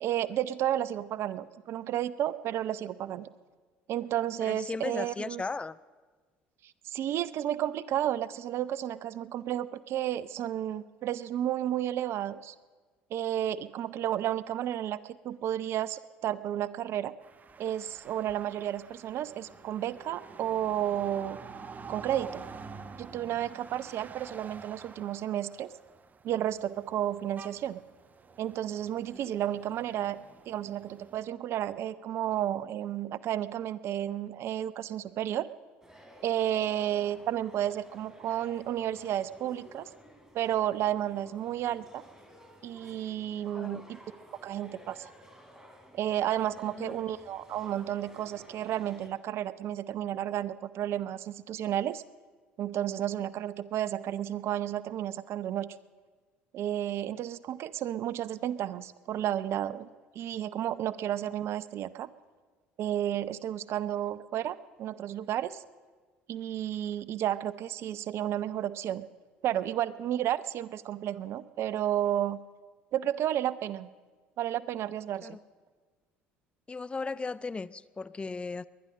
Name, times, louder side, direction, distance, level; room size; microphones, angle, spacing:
voice 1, 0.0-3.3 3.9-5.4 6.6-12.5 13.1-17.1 17.6-21.4 21.9-22.5 23.0-25.7 26.2-27.8 28.4-30.2 30.5-35.5 36.2-39.9 40.3-42.0 42.6-44.0 44.4-45.1 45.9-52.0 52.6-55.7 56.5-59.9 60.1-62.1 62.8-65.6 66.3-69.0 69.4-72.4 72.9-73.9 74.4-75.4, right 11 dB, 55° right, 0.6 m, -32 dB
voice 2, 4.5-5.8 29.1-29.3 43.5-43.8 46.7-46.9 75.2-75.4 76.7-78.7, left 4 dB, 20° left, 0.5 m, -36 dB
sound 1, 17.2-31.2, right 5 dB, 30° right, 0.9 m, -49 dB
sound 2, 35.8-49.1, equal, 10° right, 3.2 m, -54 dB
21.5 x 10.5 x 6.4 m
hypercardioid pair, 60°, 5 cm